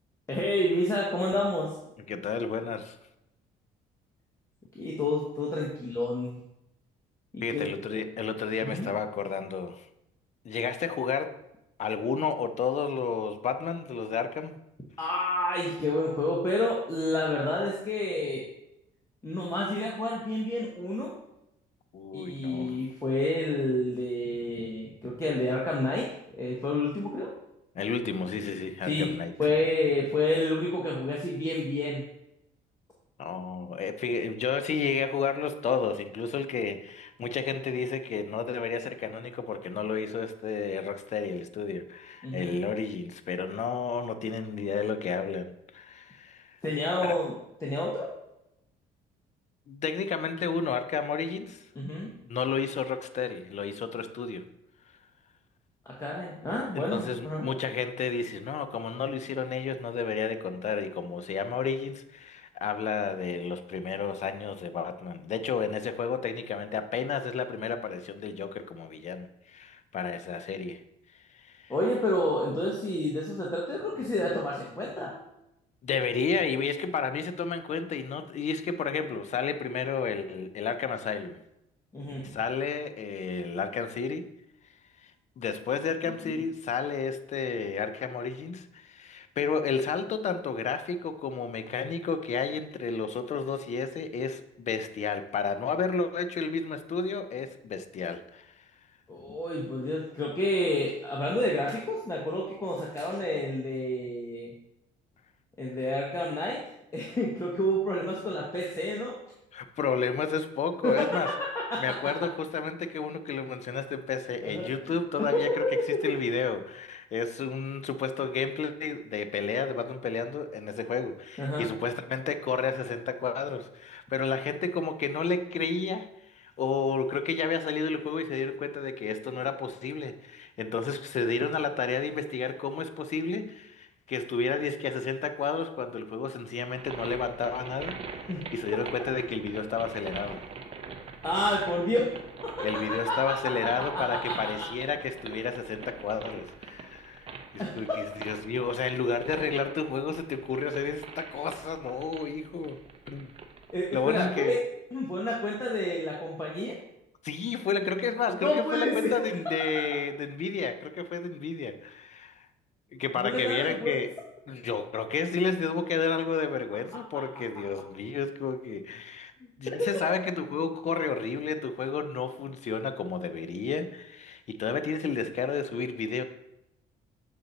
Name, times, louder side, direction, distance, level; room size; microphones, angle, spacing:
voice 1, 0.3-1.8 4.7-6.3 7.3-7.7 8.6-8.9 15.0-18.4 19.2-21.2 22.1-27.3 28.9-29.1 29.4-32.1 42.2-42.6 46.6-47.3 47.6-48.1 51.7-52.1 55.8-57.5 71.7-75.1 81.9-82.3 86.2-86.4 99.1-104.5 105.6-106.6 106.9-109.2 110.8-111.3 111.7-111.8 114.4-114.7 115.2-115.4 116.0-116.1 121.4-121.7 138.3-138.4 141.2-142.1 142.6-142.7 143.1-143.2 143.9-144.7 147.6-147.7 153.7-154.6 154.9-156.8 158.4-159.1 163.2-164.0 167.1-167.4 169.4-169.5, left 1 dB, 15° left, 1.0 m, -29 dB
voice 2, 2.1-3.0 7.4-9.9 10.4-11.4 11.8-14.6 21.9-22.8 27.7-29.3 33.2-46.6 47.0-47.2 49.7-51.7 52.3-54.4 56.7-70.8 71.3-71.7 75.8-81.4 82.2-84.3 85.0-98.6 109.5-111.3 111.8-115.6 116.0-140.4 142.6-152.8 153.1-153.3 153.9-154.6 157.2-162.5 162.9-164.1 164.5-169.3 169.6-176.2, left 6 dB, 45° left, 0.5 m, -31 dB
sound 1, 136.8-154.3, right 5 dB, 35° right, 0.6 m, -44 dB
6.6 x 3.9 x 4.0 m
cardioid pair, 110°, 17 cm